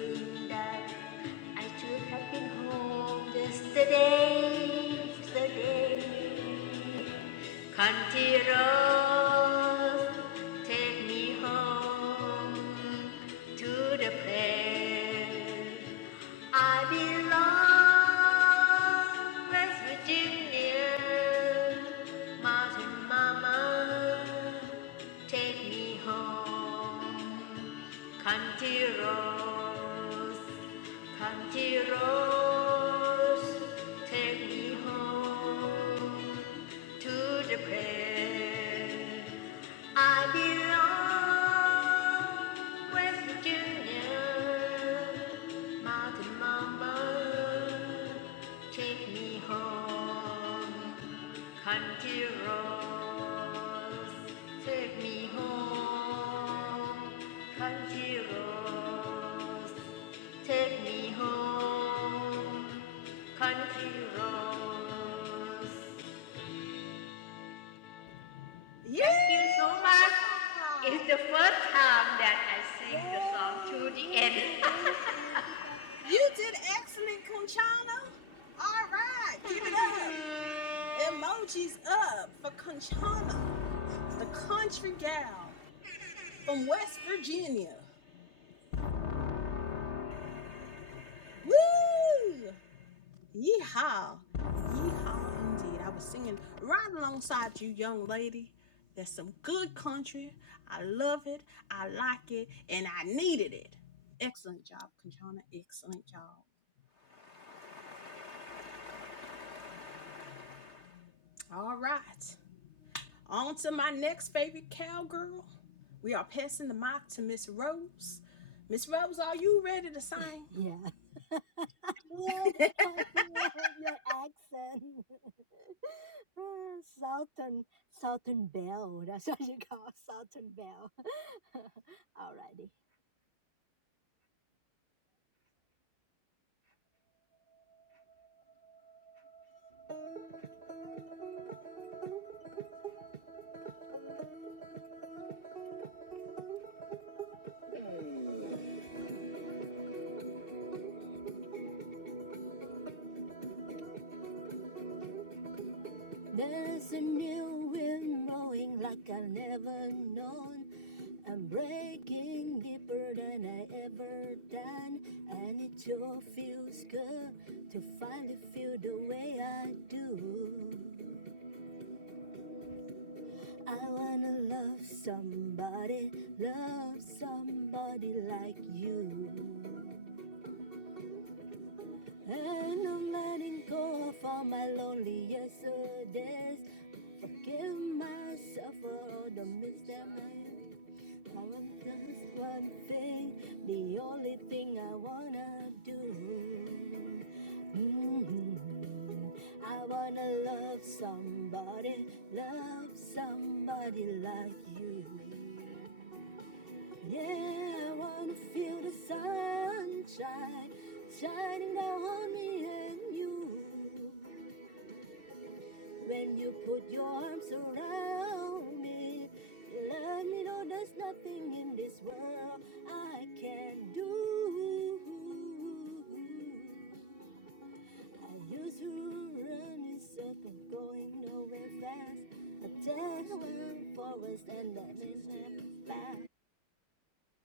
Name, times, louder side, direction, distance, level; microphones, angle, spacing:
voice 1, 0.0-76.3, left 14 dB, 85° left, 1.6 m, -32 dB
voice 2, 68.1-71.1 76.0-85.9 86.4-92.9 93.3-98.5 99.0-103.7 104.2-106.3 107.1-111.1 111.5-112.4 112.9-115.6 115.9-120.4 122.6-123.7, left 5 dB, 60° left, 0.7 m, -34 dB
voice 3, 72.8-77.5 78.1-81.8 82.6-87.3 120.2-132.7 137.5-236.3, right 2 dB, 35° right, 1.1 m, -40 dB
omnidirectional pair, 2.4 m